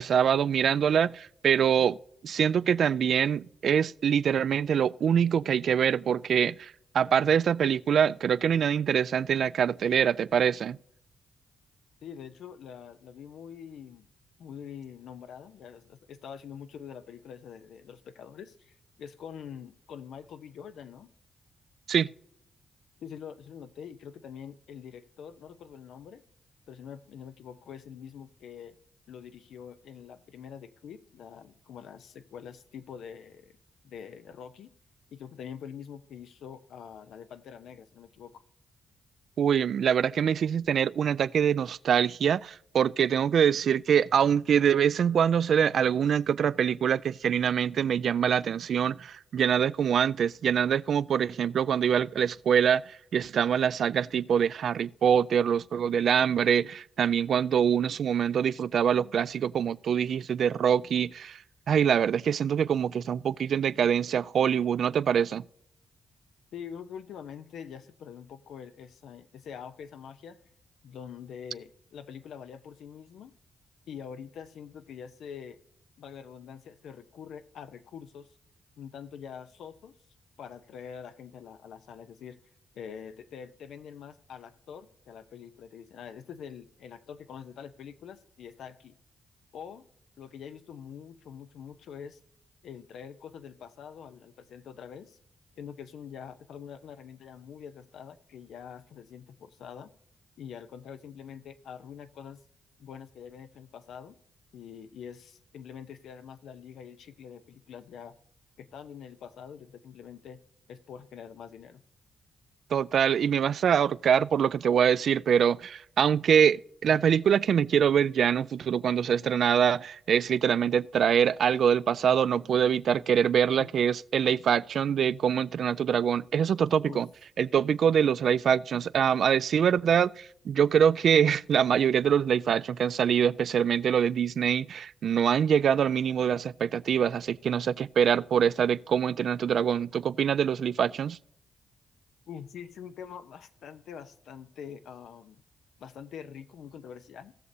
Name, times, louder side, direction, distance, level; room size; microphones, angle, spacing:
voice 1, 0.0-2.0 2.2-10.8 21.9-22.1 39.4-61.4 61.7-65.4 112.7-127.1 127.4-141.2, right 8 dB, 70° right, 0.3 m, -24 dB
voice 2, 12.0-14.1 14.4-21.1 23.0-26.2 26.7-28.8 29.1-33.6 33.8-34.7 35.1-38.4 66.5-70.4 70.8-73.3 73.9-75.6 76.0-78.3 78.8-80.0 80.4-82.4 82.7-89.0 89.5-89.9 90.2-92.2 92.6-95.2 95.6-99.9 100.4-102.4 102.8-104.2 104.5-108.2 108.6-110.4 110.7-111.8 123.6-123.7 126.8-127.0 142.3-145.4 145.8-147.3, left 7 dB, 85° left, 0.7 m, -45 dB
18.0 x 6.7 x 2.7 m
cardioid pair, 70°, 0 cm